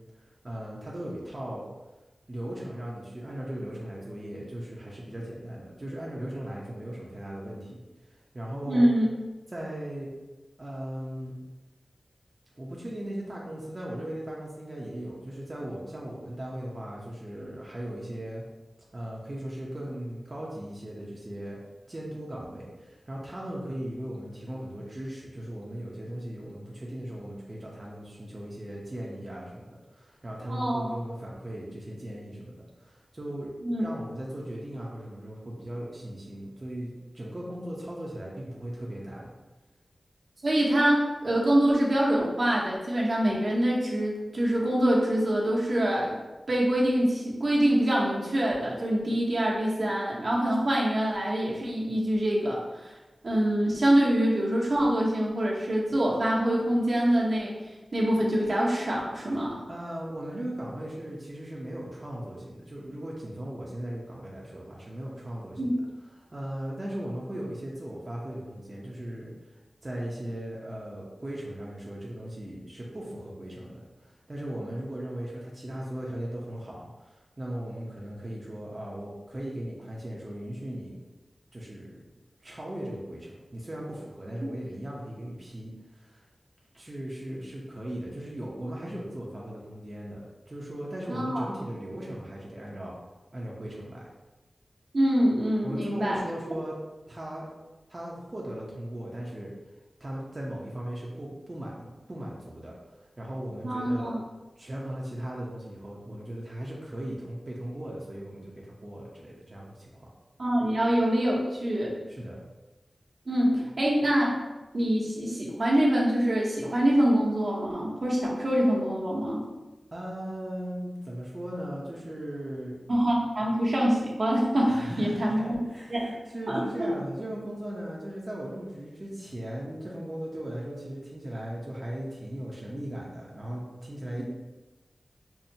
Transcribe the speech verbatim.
呃，它都有一套流程让你去按照这个流程来作业，就是还是比较简单的，就是按照流程来就没有什么太大的问题。然后嗯在嗯。我不确定那些大公司，但我认为那大公司应该也有。就是在我像我们单位的话，就是还有一些，呃，可以说是更高级一些的这些监督岗位，然后他们可以为我们提供很多支持，就是我们有些东西我们不确定的时候，我们就可以找他们寻求一些建议啊什么的，然后他们会给我哦们反馈这些建议什么的，就让我嗯们在做决定啊或者什么时候会比较有信心，所以整个工作操作起来并不会特别难。所以它呃更多是标准化的，基本上每个人的职就是工作职责都是被规定起规定比较明确的，就是你第一、第二、第三，然后可能换一个人来也是依依据这个，嗯，相对于比如说创作性或者是自我发挥空间的那那部分就比较少，是吗？呃，我们这个岗位是其实是没有创作性的，就如果仅从我现在这个岗位来说的话，是没有创作性的。嗯呃，但是我们会有一些自我发挥的空间，就是在一些呃规程上面说这个东西是不符合规程的，但是我们如果认为说它其他所有条件都很好，那么我们可能可以说啊，我可以给你宽限，说允许你就是超越这个规程，你虽然不符合，但是我也一样可以给你批。是是是可以的，就是有我们还是有自我发挥的空间的，就是说，但是我们整体的哦，流程还是得按照按照规程来。嗯嗯，我们最后会说明白。说他他获得了通过，但是他在某一方面是不不满不满足的，然后我们觉得哦权衡了其他的东西以后，我们觉得他还是可以通被通过的，所以我们就给他过了之类的这样的情况。哦，你要有理有据。是的。嗯，哎，那你喜喜欢这份就是喜欢这份工作吗？或者享受这份工作吗？嗯，怎么说呢？就是啊，谈不上喜欢，也谈不上讨厌。是是这样的，这份工作呢，就是在我入职之前，这份工作对我来说，其实听起来就还挺有神秘感的，然后听起来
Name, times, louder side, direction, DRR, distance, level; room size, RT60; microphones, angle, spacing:
voice 1, 0.2-1.7 2.3-8.9 9.5-10.1 10.6-11.4 12.5-18.4 18.9-21.6 21.9-39.3 59.7-65.7 66.2-80.9 81.5-81.9 82.4-86.3 86.7-93.0 93.3-94.1 95.6-96.8 97.1-97.5 97.9-99.5 100.0-102.7 103.0-104.2 104.6-110.1 112.1-112.4 119.9-122.8 124.7-134.2, right 1 dB, 40° right, -4 dB, 0.7 m, -38 dB
voice 2, 8.7-9.1 30.5-31.0 33.6-33.8 40.4-46.1 46.5-52.9 53.2-57.5 57.9-59.6 65.6-65.7 91.1-91.5 94.9-96.2 103.6-104.2 110.4-111.9 113.3-114.4 114.7-119.5 122.9-125.6 125.9-126.1 126.5-126.6, right 1 dB, 65° right, -4 dB, 0.9 m, -25 dB
5.6 x 2.1 x 2.7 m, 1.1 s
cardioid pair, 50°, 0 cm